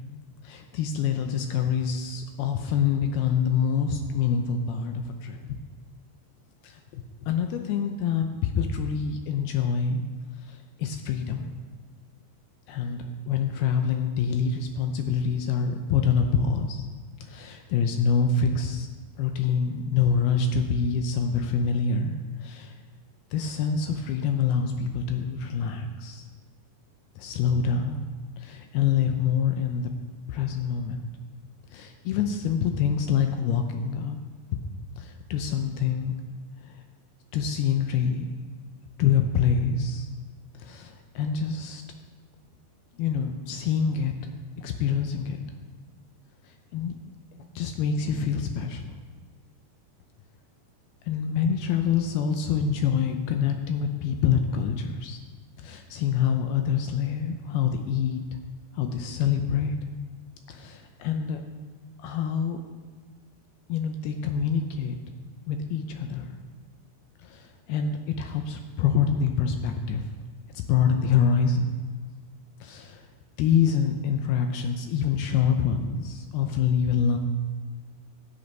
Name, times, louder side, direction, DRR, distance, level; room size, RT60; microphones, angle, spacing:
voice 1, 0.4-5.6 6.6-10.0 10.4-11.5 12.7-16.8 17.2-18.9 19.2-22.1 22.4-22.7 23.3-26.2 27.2-28.0 28.4-29.9 30.3-31.0 31.7-34.2 34.5-34.6 35.0-36.2 36.6-36.8 37.3-38.3 39.0-40.1 40.5-41.8 43.0-44.1 44.6-45.4 46.5-46.9 47.6-48.8 51.1-55.2 55.6-58.2 58.7-59.8 60.5-61.4 62.0-62.6 63.7-65.0 65.5-66.3 67.2-70.1 70.5-71.8 72.6-73.1 73.4-77.2, left 6 dB, 80° left, 5 dB, 2.4 m, -26 dB
13.0 x 8.4 x 5.4 m, 1.5 s
omnidirectional pair, 4.9 m